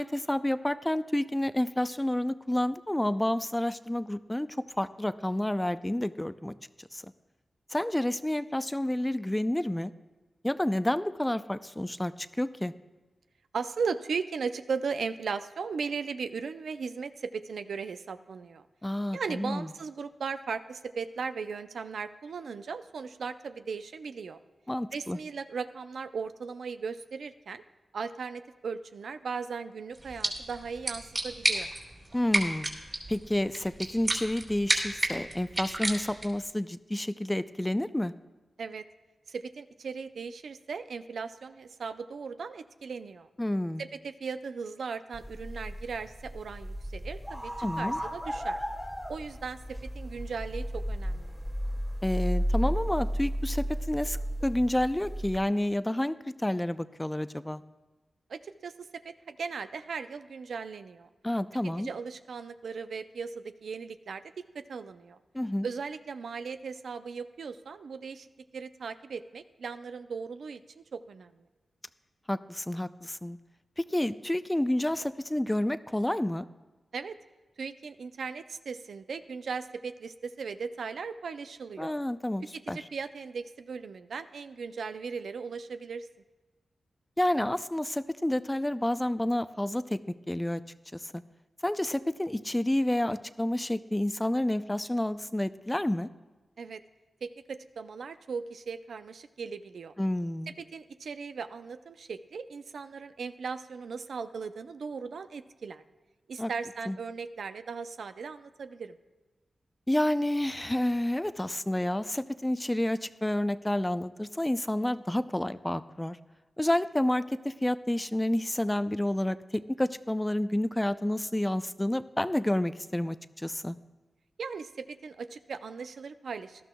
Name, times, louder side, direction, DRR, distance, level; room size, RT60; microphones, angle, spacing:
voice 1, 0.0-4.5 4.8-6.5 6.9-7.0 7.7-9.9 10.4-12.1 12.4-12.7 18.8-19.7 24.7-25.2 32.1-32.7 33.1-38.1 43.4-43.8 47.6-48.0 52.0-57.6 61.2-61.9 65.3-65.7 72.3-73.4 73.8-76.5 81.8-82.8 87.2-90.0 90.3-90.6 90.9-91.2 91.6-96.1 100.0-100.5 106.4-106.5 106.9-107.0 109.9-116.2 116.6-123.8, left 1 dB, 15° left, 13 dB, 0.5 m, -29 dB
voice 2, 13.5-18.6 19.1-24.4 24.9-27.6 27.9-31.7 38.6-38.8 39.3-43.3 43.8-48.6 49.1-49.6 49.9-51.3 58.3-61.1 61.8-65.2 65.6-68.3 68.5-71.3 76.9-77.2 77.6-81.9 82.5-86.1 96.6-96.8 97.2-99.9 100.6-105.8 106.3-109.0 124.4-126.6, right 5 dB, 80° right, 10 dB, 0.4 m, -37 dB
sound 1, 29.9-36.4, right 2 dB, 40° right, 3.3 m, -32 dB
sound 2, 45.1-55.4, equal, 5° right, 1.7 m, -33 dB
18.0 x 12.5 x 2.3 m, 1.2 s
cardioid pair, 40°, 0 cm